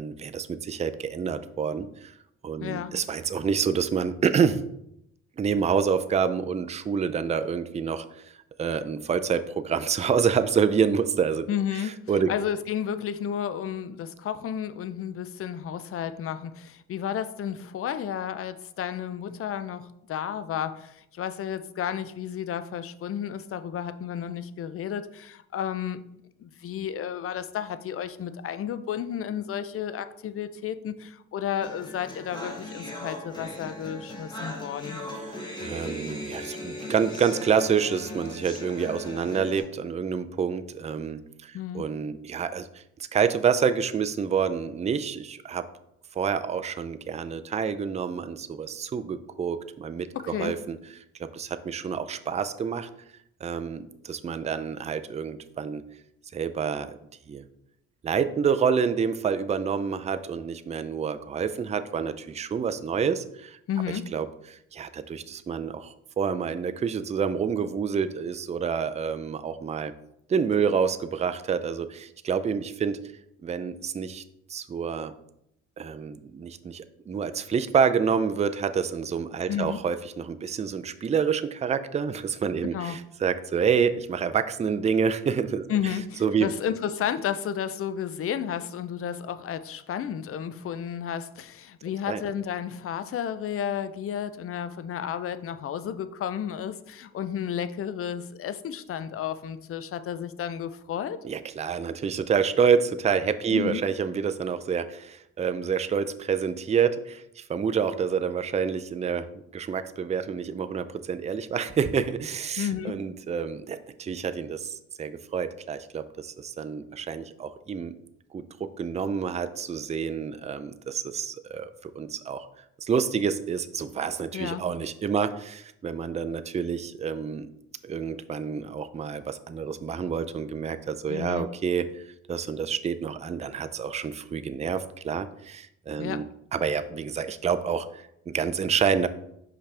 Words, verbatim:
wäre das mit Sicherheit geändert worden. Und Ja. es war jetzt auch nicht so, dass man neben Hausaufgaben und Schule dann da irgendwie noch, äh, 'n Vollzeitprogramm zu Hause absolvieren musste. Also, Mhm. wurde Also, es ging wirklich nur um das Kochen und 'n bisschen Haushalt machen. Wie war das denn vorher, als deine Mutter noch da war? Ich weiß ja jetzt gar nicht, wie sie da verschwunden ist, darüber hatten wir noch nicht geredet. Ähm, wie, äh, war das da? Hat die euch mit eingebunden in solche Aktivitäten oder, äh, seid ihr da wirklich ins kalte Wasser geschmissen worden? Ähm, ja, so ganz ganz klassisch, dass man sich halt irgendwie auseinanderlebt an irgend 'nem Punkt. Ähm, Mhm. und ja, also, ins kalte Wasser geschmissen worden nicht. Ich habe vorher auch schon gerne teilgenommen, an so was zugeguckt, mal Okay. mitgeholfen. Ich glaube, das hat mir schon auch Spaß gemacht, ähm, dass man dann halt irgendwann selber die leitende Rolle in dem Fall übernommen hat und nicht mehr nur geholfen hat, war natürlich schon was Neues. Aber ich Mhm. glaube, ja, dadurch, dass man auch vorher mal in der Küche zusammen rumgewuselt ist oder, ähm, auch mal den Müll rausgebracht hat. Also, ich glaube eben, ich finde, wenn es nicht zur ähm, nicht nicht nur als Pflicht wahrgenommen wird, hat das in so 'nem Alter auch Mhm. häufig noch 'n bisschen so 'n spielerischen Charakter, dass man eben Genau. sagt so: „Hey, ich mache Erwachsenendinge.“ Mhm. So Das ist wie interessant, dass du das so gesehen hast und du das auch als spannend empfunden hast. Wie hat denn total. dein Vater reagiert, wenn er von der Arbeit nach Hause gekommen ist und 'n leckeres Essen stand aufm Tisch? Hat er sich dann gefreut? Ja klar, natürlich total stolz, total happy. Mhm. Wahrscheinlich haben wir das dann auch sehr ähm, sehr stolz präsentiert. Ich vermute auch, dass er dann wahrscheinlich in der Geschmacksbewertung nicht immer hundert Prozent ehrlich war. Mhm. Und, ähm, ja, natürlich hat ihn das sehr gefreut. Klar, ich glaube, dass das dann wahrscheinlich auch ihm gut Druck genommen hat zu sehen, ähm, dass es, äh, für uns auch was Lustiges ist. So war's natürlich Ja. auch nicht immer, wenn man dann natürlich, ähm, irgendwann auch mal was anderes machen wollte und gemerkt hat, so: „Ja, Mhm. okay, das und das steht noch an“, dann hat's auch schon früh genervt, klar. Ja. Ähm, aber ja, wie gesagt, ich glaube auch 'n ganz entscheidender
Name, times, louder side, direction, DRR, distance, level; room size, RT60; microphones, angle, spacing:
voice 1, 0.0-2.1 2.4-4.6 5.4-8.2 8.6-11.5 11.8-12.3 35.2-42.8 43.1-45.7 46.1-50.8 51.2-52.9 53.4-55.8 56.3-57.0 57.3-57.4 58.0-63.6 64.1-69.9 70.3-73.0 73.4-74.2 74.5-75.1 75.8-85.7 86.2-86.5 92.1-92.2 101.2-117.9 118.3-122.5 122.8-127.5 127.8-132.0 132.3-136.3 136.5-139.1, right 6 dB, 25° right, 11 dB, 0.4 m, -28 dB
voice 2, 2.6-2.9 11.5-12.0 12.3-26.1 26.4-35.0 41.5-41.9 50.1-50.5 63.7-64.1 79.5-79.8 82.7-83.0 85.7-101.2 103.5-103.8 112.6-113.0 124.3-124.6 131.1-131.5 136.0-136.2, left 9 dB, 50° left, 12 dB, 0.5 m, -32 dB
sound 1, 31.6-39.6, left 1 dB, 15° left, 1.5 m, -38 dB
5.7 x 4.9 x 3.3 m, 0.77 s
cardioid pair, 90°, 30 cm